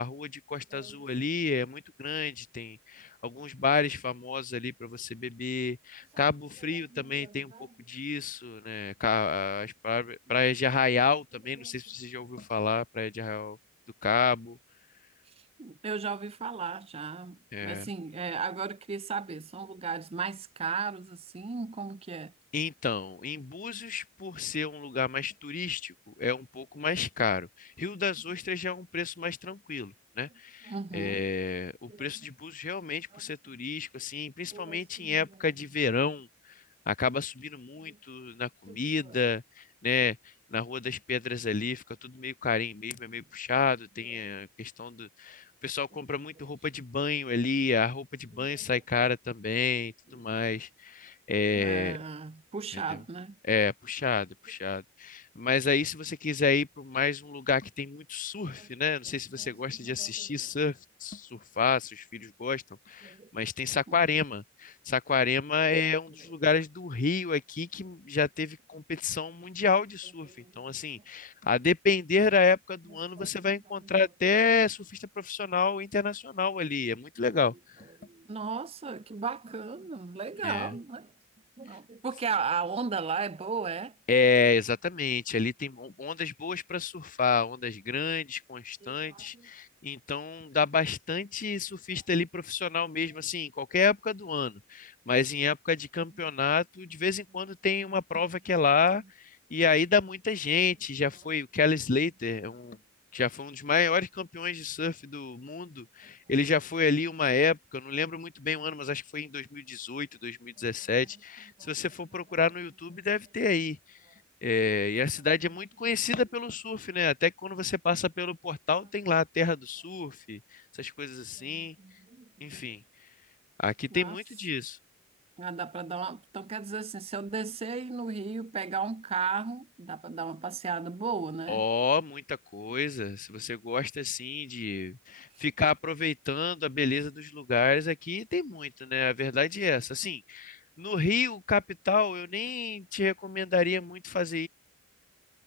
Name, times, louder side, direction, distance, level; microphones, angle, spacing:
voice 1, 0.0-7.5 7.9-13.6 14.0-14.6 17.5-17.9 22.5-36.3 36.9-39.4 39.8-40.2 40.5-52.0 52.7-52.8 53.4-70.3 70.6-77.5 80.4-80.7 84.1-99.0 99.5-102.8 103.1-113.8 114.4-120.4 120.8-121.7 122.4-122.8 123.6-124.8 131.5-144.5, left 5 dB, 40° left, 0.8 m, -29 dB
voice 2, 6.9-7.7 11.6-11.7 15.6-22.3 30.6-31.2 31.9-32.3 33.1-33.3 34.5-35.2 37.9-38.0 38.7-38.8 39.1-39.2 44.2-44.3 45.9-46.0 48.3-48.8 51.5-53.4 58.6-58.7 59.4-60.3 63.0-63.3 63.9-64.1 70.3-70.5 73.2-73.3 78.0-81.1 81.6-83.9 88.8-89.5 111.6-111.7 121.4-122.3 123.9-124.2 125.4-131.6, right 5 dB, 30° right, 0.5 m, -36 dB
head